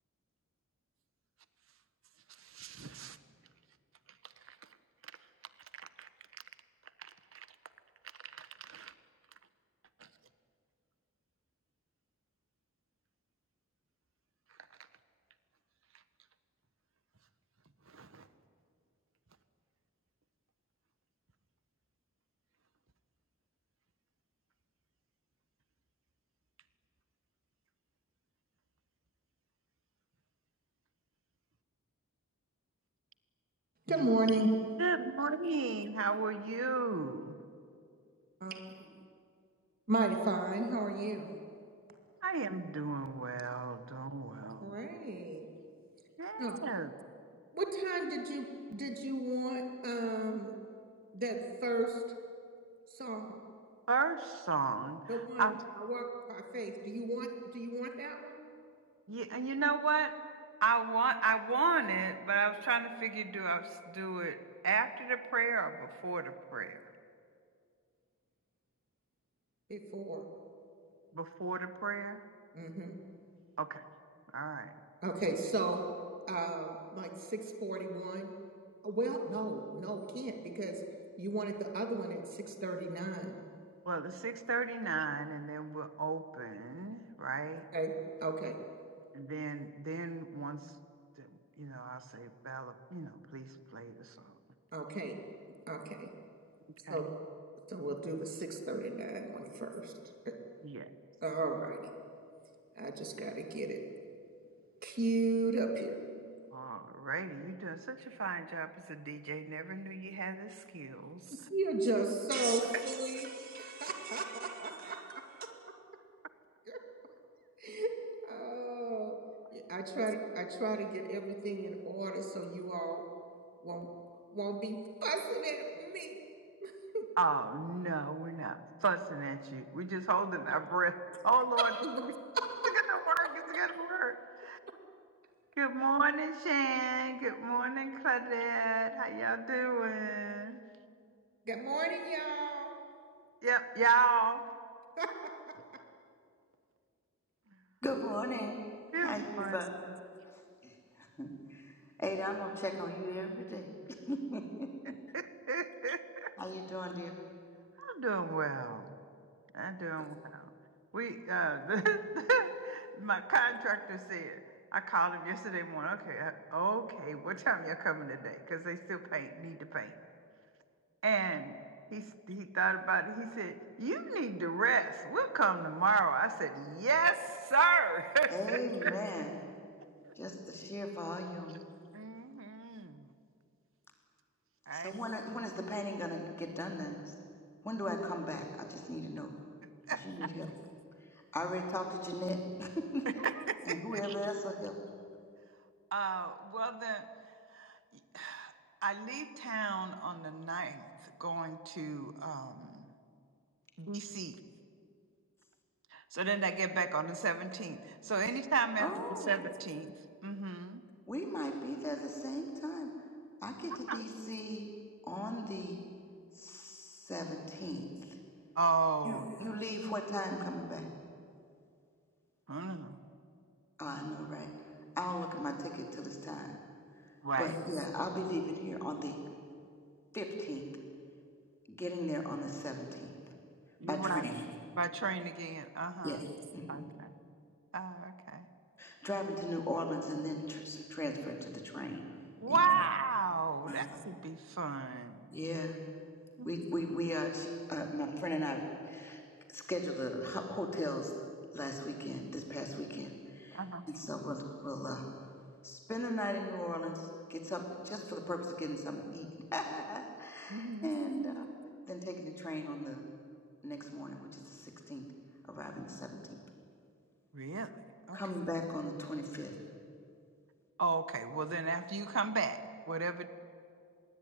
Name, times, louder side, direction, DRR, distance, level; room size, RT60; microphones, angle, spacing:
voice 1, 2.4-3.2 4.5-4.6 5.8-6.1 7.0-7.5 8.2-8.9 17.9-18.2 34.8-37.4 42.2-44.7 46.2-46.9 53.9-55.6 59.1-60.1 60.6-64.4 64.6-66.8 71.1-72.2 73.6-73.8 74.3-74.7 83.8-87.6 89.1-90.6 91.2-91.3 91.6-94.3 96.9-97.1 100.6-100.9 106.5-111.2 127.2-131.0 131.2-132.1 132.9-134.6 135.6-140.6 143.4-144.4 148.9-149.6 155.1-156.3 157.8-158.9 159.5-160.5 160.9-164.4 164.7-169.9 171.0-171.5 171.9-178.9 180.0-180.1 181.9-183.1 184.7-185.0 189.9-190.0 190.3-190.5 193.2-194.0 195.9-197.0 197.5-197.7 198.1-198.5 198.8-202.9 203.8-204.4 205.9-208.9 209.3-209.9 210.2-210.8 213.9-214.0 218.6-219.5 222.5-223.0 227.2-227.5 233.8-234.2 234.8-236.2 236.7-237.1 237.7-238.5 242.4-245.3 246.4-246.5 253.5-253.8 260.5-261.3 267.3-267.7 268.1-268.2 270.8-273.3, right 4 dB, 65° right, 13 dB, 1.3 m, -34 dB
voice 2, 33.9-34.5 38.4-39.0 39.9-41.3 44.6-45.5 46.4-46.6 47.5-50.5 51.1-52.0 52.9-53.4 55.1-55.5 55.8-58.4 69.7-70.3 72.5-72.9 75.0-75.8 76.3-78.3 78.8-80.8 81.2-83.4 87.7-87.9 88.2-88.6 94.7-95.1 95.7-96.1 96.9-97.1 97.7-100.3 101.2-101.9 102.8-103.8 104.8-106.0 111.5-115.5 116.7-116.8 117.6-117.9 118.2-119.2 119.5-123.0 123.6-123.9 124.3-126.2 126.6-127.1 131.6-131.7 132.3-132.7 141.5-142.7 145.0-145.1, right 2 dB, 45° right, 5 dB, 2.3 m, -35 dB
voice 3, 147.8-148.6 149.0-149.7 150.2-154.9 156.4-157.2 160.0-160.1 178.3-179.3 180.1-181.6 184.7-187.1 187.6-189.3 189.9-190.5 191.1-193.0 193.6-194.8 208.8-209.3 211.1-212.9 213.4-214.7 215.1-215.8 216.3-218.2 219.0-220.9 223.8-224.5 225.0-226.6 227.0-227.1 227.4-229.2 230.1-230.7 231.7-233.1 233.8-234.5 236.0-236.9 238.8-242.0 242.5-242.7 243.7-244.0 245.3-245.8 246.4-249.2 249.5-251.1 251.5-255.1 255.6-261.4 261.9-263.1 263.6-265.0 265.5-266.3 268.1-269.5, equal, 10° left, 3 dB, 3.3 m, -39 dB
26.0 x 21.5 x 9.8 m, 2.3 s
head